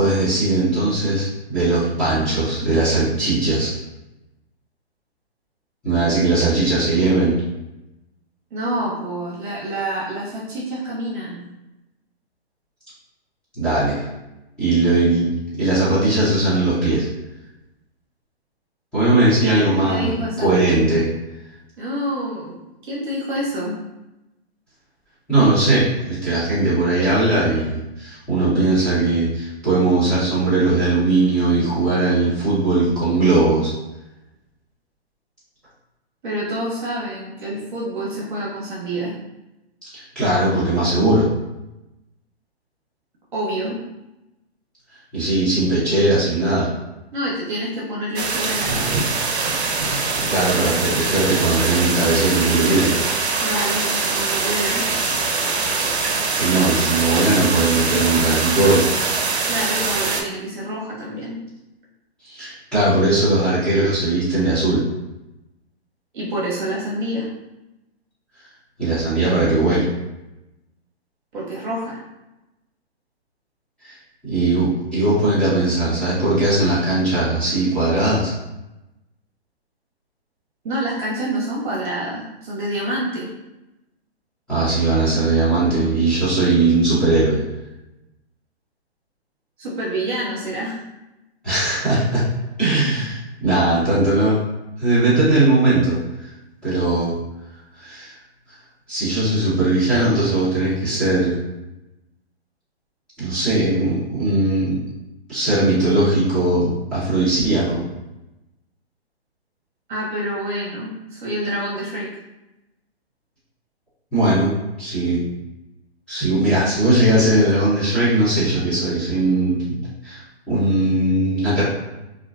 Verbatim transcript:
Puedes decir entonces de los panchos, de las salchichas. ¿Me vas a decir que las salchichas se hierven? No, pues la, la- las salchichas caminan. Dale. Y, lo- y las zapatillas se usan en los pies. ¿Por qué no me decís algo ¿Quién te dijo más eso? coherente? No, ¿quién te dijo eso? No, no sé. Viste, la gente por ahí habla y uno piensa que podemos usar sombreros de aluminio y jugar al fútbol con globos. Pero todos saben que el fútbol se juega con sandía. Claro, porque es más seguro. Obvio. Y sí, sin pechera, sin nada. No, y te tienes que poner el suero. Claro, para protegerte cuando viene un cabecero en tu vida. Claro, cuando vuelan. Y no, y si no vuelan no pueden meter nunca en el cuerpo. Claro, y la bola tiene que ser roja también. Claro, por eso los arqueros se visten de azul. Y por eso la sandía, Y la sandía para que vuele. porque es roja. Y, y vos ponete a pensar, ¿sabes por qué hacen las canchas así cuadradas? No, las canchas no son cuadradas, son de diamante. Ah, sí, van a ser de diamante y yo soy un superhéroe. Supervillano será. Nada, tanto no. Eh, Depende del momento. Pero si yo soy supervillano, entonces vos tenés que ser, no sé, un, un ser mitológico afrodisíaco. Ah, pero bueno, soy el dragón de Shrek. Bueno, si, si, mirá, si vos llegás a ser el dragón de Shrek, no sé yo qué soy. Soy un, un- una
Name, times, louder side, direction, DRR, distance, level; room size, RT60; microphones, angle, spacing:
voice 1, 0.0-3.7 5.8-7.3 13.6-14.0 14.6-15.3 15.6-17.0 18.9-20.1 20.4-21.1 25.3-33.7 39.9-41.3 45.1-46.7 50.3-52.9 56.4-58.8 62.2-64.8 68.8-69.8 73.8-74.0 74.2-78.3 84.5-87.4 91.4-92.2 92.6-94.4 94.8-96.3 96.6-97.2 97.7-98.1 98.9-101.4 103.2-104.8 105.3-107.8 114.1-114.5 114.8-115.2 116.1-119.8 120.0-120.2 120.5-121.6, right 2 dB, 5° left, -14 dB, 0.8 m, -19 dB
voice 2, 8.5-11.4 19.4-20.5 21.8-23.7 36.2-39.1 43.3-43.8 47.1-49.2 53.4-54.9 59.5-61.4 66.1-67.3 71.3-72.0 80.6-83.3 89.6-90.8 109.9-112.1, right 1 dB, 50° right, -5 dB, 0.8 m, -27 dB
sound 1, 48.2-60.2, right 4 dB, 85° right, 0.5 m, -23 dB
2.5 x 2.2 x 2.3 m, 0.96 s
figure-of-eight pair, 135°, 32 cm